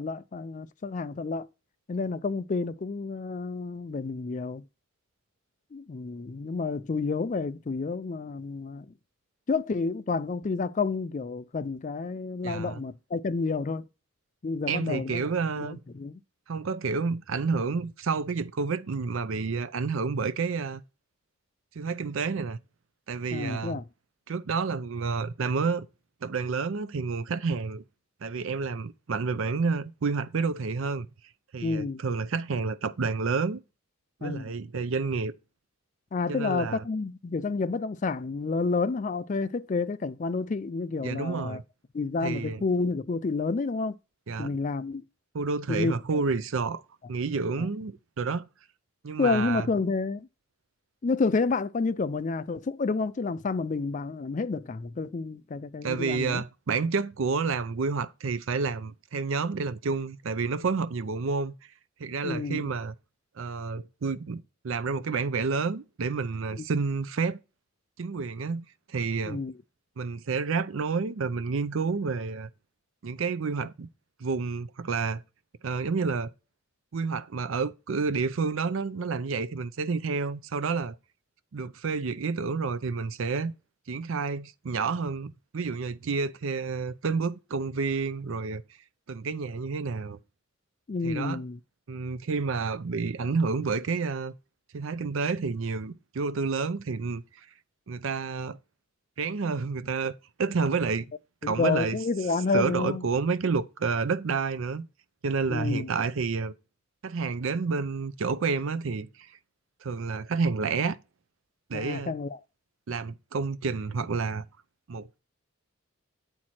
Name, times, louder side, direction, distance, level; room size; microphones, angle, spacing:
voice 1, 0.0-1.5 1.9-4.6 5.7-8.9 9.5-13.8 14.4-15.3 15.6-16.2 23.3-23.8 31.6-32.0 34.2-34.5 36.1-41.6 41.9-44.0 44.4-45.0 45.7-46.2 47.6-47.7 49.2-50.3 51.0-56.4 62.2-62.7 66.6-66.7 69.3-69.5 90.9-91.6 101.4-103.0 105.5-105.9 111.7-112.4, left 4 dB, 35° left, 0.3 m, -30 dB
voice 2, 12.4-12.8 14.7-15.8 16.5-20.8 21.8-22.6 23.1-23.8 24.3-25.9 26.2-27.8 28.2-31.1 31.5-33.6 34.2-35.3 36.3-36.8 41.0-41.6 42.2-42.6 44.3-44.5 45.3-46.8 47.1-48.4 49.0-49.7 55.8-61.5 62.0-62.9 63.4-67.4 68.0-69.4 70.0-72.5 73.0-73.9 74.2-75.2 75.6-76.3 76.9-81.0 81.5-83.5 83.9-88.6 89.1-90.2 91.0-91.4 91.9-94.3 94.7-97.2 97.9-98.6 99.2-100.1 100.4-101.1 101.4-102.0 102.5-104.9 105.2-106.5 107.0-109.1 109.8-111.0 111.7-112.1 112.9-114.5 114.9-115.1, right 4 dB, 70° right, 0.5 m, -29 dB
8.5 x 4.6 x 4.2 m
head